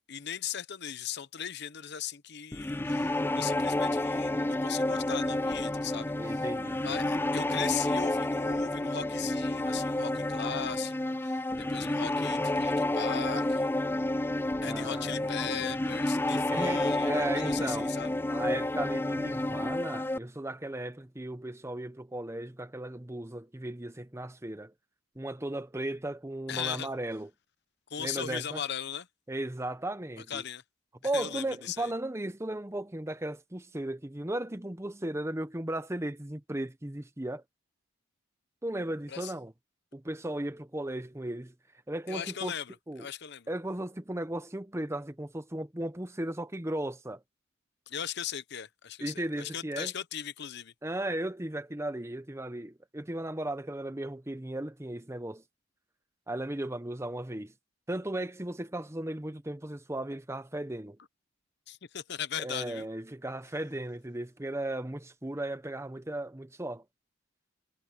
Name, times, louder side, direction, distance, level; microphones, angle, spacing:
voice 1, 0.1-6.5 6.8-11.4 11.7-13.7 14.6-18.1 26.5-26.9 27.9-29.1 30.2-30.6 31.1-31.9 39.1-39.3 42.1-43.5 47.9-50.7 61.7-62.9, left 8 dB, 55° left, 0.8 m, -38 dB
sound 1, 2.5-20.2, left 1 dB, 10° left, 0.4 m, -30 dB
voice 2, 6.2-7.1 14.6-15.7 16.5-18.0 18.3-24.7 25.2-27.3 28.0-28.6 29.3-30.4 31.0-37.4 38.6-39.5 39.9-41.5 41.9-42.5 42.9-43.1 43.5-47.2 49.0-49.9 50.8-55.4 56.3-57.5 57.9-61.0 62.4-66.8, right 1 dB, 15° right, 0.8 m, -36 dB
head